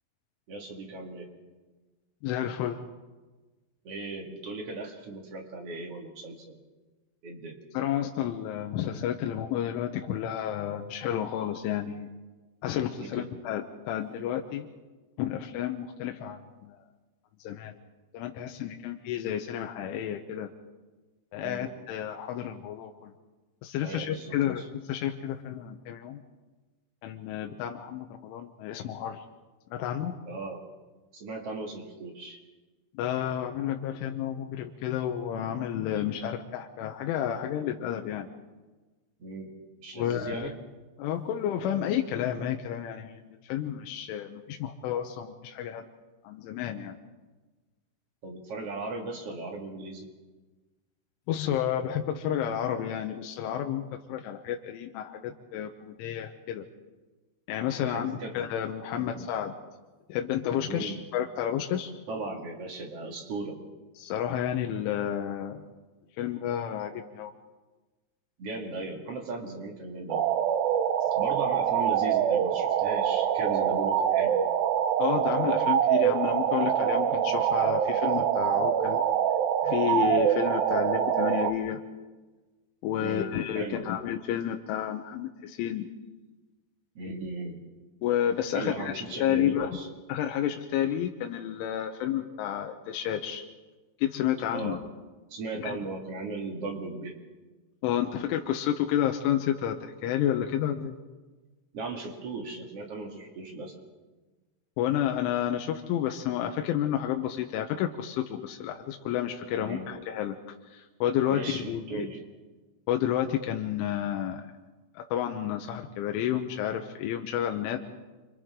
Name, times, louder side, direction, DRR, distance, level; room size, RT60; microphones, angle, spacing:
voice 1, 0.5-1.3 3.8-6.6 7.2-7.6 13.0-13.3 21.4-21.6 23.8-24.7 30.3-30.6 31.1-32.4 39.2-39.5 39.8-40.5 48.2-50.1 57.9-58.3 59.0-59.1 60.6-61.0 62.1-63.6 68.4-70.2 71.1-74.3 83.0-83.3 83.5-83.9 86.9-87.6 88.5-89.9 94.5-94.8 95.3-97.1 101.7-103.7 109.6-109.9 111.3-112.2, right 3 dB, 45° right, 2 dB, 2.3 m, -37 dB
voice 2, 2.2-2.8 7.8-12.1 12.6-14.7 15.2-16.8 17.5-17.7 18.1-20.5 21.3-23.1 23.6-26.2 27.0-29.2 29.7-30.2 33.0-38.3 39.9-40.5 41.0-45.8 46.3-47.0 51.3-53.8 54.1-56.6 57.5-59.6 60.1-61.9 64.0-65.6 66.2-67.3 75.0-79.0 79.6-81.8 82.8-85.9 88.0-89.7 90.1-93.4 94.0-94.8 95.5-95.8 97.8-101.0 104.8-110.4 110.7-112.1 112.9-114.5 115.0-117.8, left 10 dB, 90° left, 3 dB, 3.5 m, -31 dB
sound 1, 70.1-81.5, right 9 dB, 90° right, 2.0 m, -25 dB
29.5 x 25.0 x 3.7 m, 1.2 s
omnidirectional pair, 5.4 m